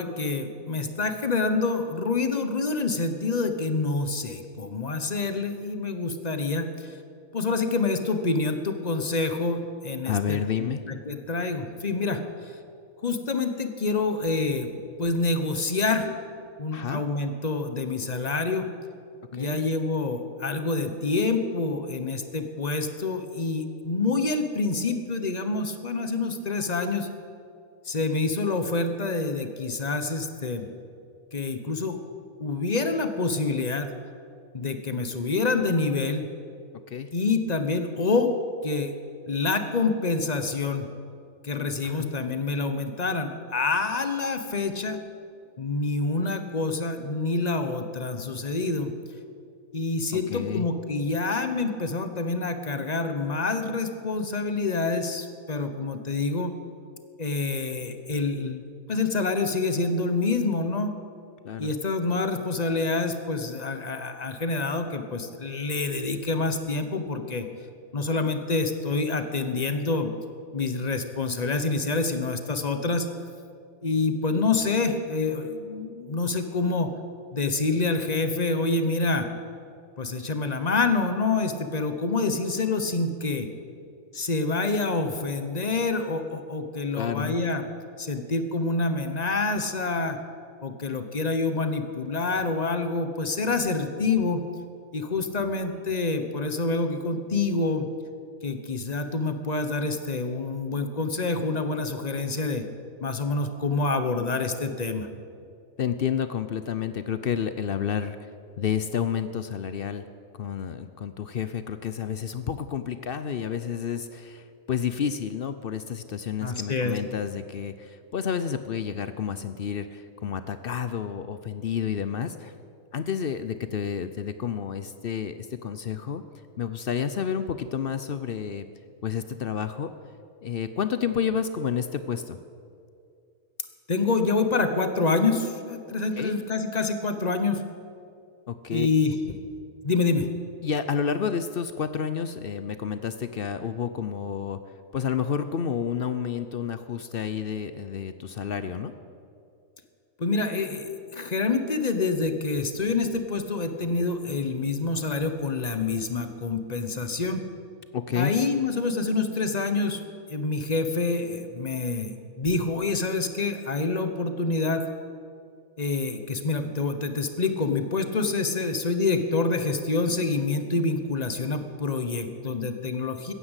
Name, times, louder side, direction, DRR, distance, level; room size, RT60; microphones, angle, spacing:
voice 1, 0.0-6.9 7.3-12.5 13.0-16.1 16.6-18.7 19.3-27.1 27.8-30.7 31.3-32.0 32.4-33.9 34.5-36.3 37.1-38.3 38.6-38.9 39.3-40.9 41.4-45.0 45.6-48.9 49.7-56.5 57.2-58.6 58.9-60.9 61.6-67.5 67.9-70.1 70.5-73.1 73.8-76.9 77.3-79.3 80.0-83.5 84.1-87.6 88.0-90.2 90.6-94.4 94.9-97.9 98.4-102.6 103.0-105.1 116.4-117.0 133.9-137.6 138.7-139.1 139.8-140.3 150.2-157.4 158.1-164.9 165.8-173.3, left 3 dB, 30° left, 8 dB, 0.9 m, -27 dB
voice 2, 10.0-10.8 16.7-17.0 19.3-19.6 36.9-37.1 41.8-42.1 50.1-50.7 61.4-61.7 86.9-87.4 105.8-108.3 108.6-110.0 110.4-122.5 122.9-126.2 126.6-128.6 129.0-129.9 130.4-132.4 136.2-136.3 138.5-138.9 140.6-144.6 144.9-148.9 157.9-158.3, left 8 dB, 60° left, 11 dB, 0.6 m, -30 dB
15.5 x 9.9 x 8.0 m, 2.4 s
omnidirectional pair, 1.6 m